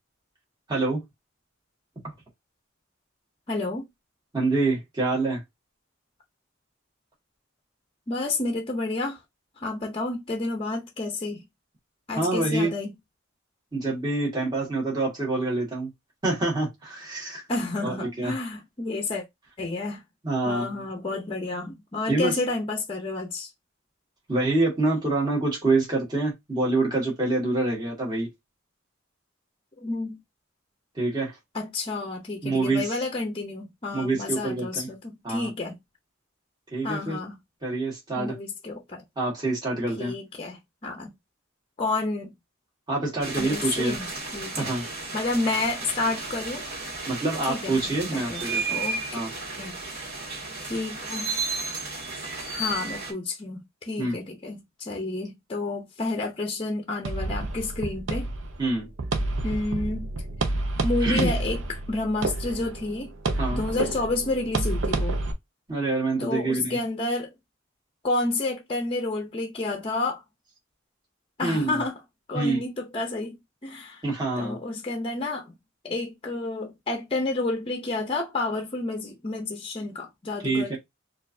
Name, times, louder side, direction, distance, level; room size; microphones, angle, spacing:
voice 1, 0.7-1.0 4.3-5.4 12.2-12.7 13.7-15.9 16.2-17.4 17.8-18.3 20.2-20.8 22.1-22.3 24.3-28.3 30.9-31.3 32.4-32.9 33.9-34.9 35.2-35.5 36.7-37.2 37.6-38.3 39.2-40.1 42.9-43.9 44.6-44.9 47.1-48.8 49.1-49.3 54.0-54.2 58.6-58.9 61.0-61.3 63.4-63.6 65.7-66.8 71.4-71.7 72.3-72.6 74.0-74.6 80.4-80.8, right 2 dB, 20° right, 1.5 m, -26 dB
voice 2, 3.5-3.9 8.1-9.2 9.6-11.4 12.1-12.9 17.5-19.2 19.6-20.0 20.5-23.5 29.8-30.2 31.5-35.8 36.8-37.3 38.2-39.0 40.0-41.1 41.8-42.3 43.4-44.7 45.1-46.6 47.4-49.2 49.6-49.8 50.6-51.3 52.5-58.3 59.4-60.1 60.8-63.1 63.5-65.2 66.2-67.3 68.0-70.2 71.4-72.0 72.3-74.0 74.4-75.5 75.8-80.8, left 2 dB, 25° left, 0.6 m, -30 dB
sound 1, 43.2-53.1, right 3 dB, 50° right, 1.7 m, -33 dB
sound 2, 57.0-65.3, right 2 dB, 70° right, 0.7 m, -29 dB
4.3 x 2.5 x 2.6 m
head